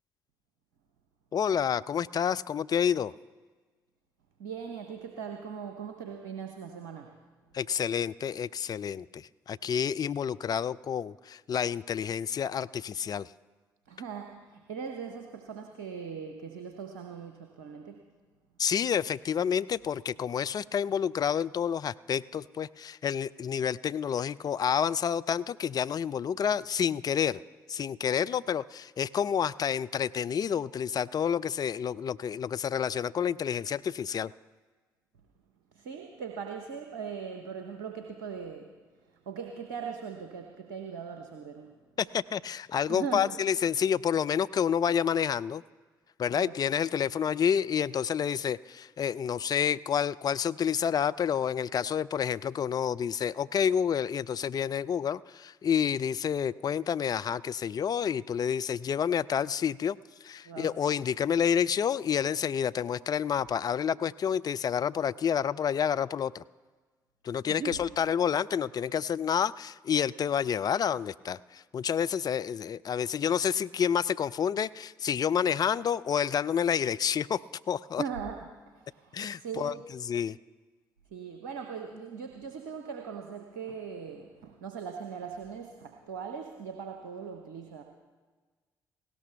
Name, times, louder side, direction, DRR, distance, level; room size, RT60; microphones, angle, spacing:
voice 1, 1.3-3.1 7.5-13.3 18.6-27.4 27.7-34.3 42.0-45.6 46.2-60.0 60.2-66.4 67.2-77.4 77.7-78.0 79.1-80.4, left 8 dB, 40° left, 15 dB, 0.4 m, -29 dB
voice 2, 4.4-7.1 13.9-18.0 35.7-38.7 39.3-41.8 42.9-43.4 46.3-46.5 60.5-60.7 67.5-67.8 78.0-78.4 78.7-79.8 81.1-87.8, right 6 dB, 75° right, 4 dB, 0.9 m, -40 dB
19.0 x 16.5 x 3.4 m, 1.4 s
figure-of-eight pair, 45°, 10 cm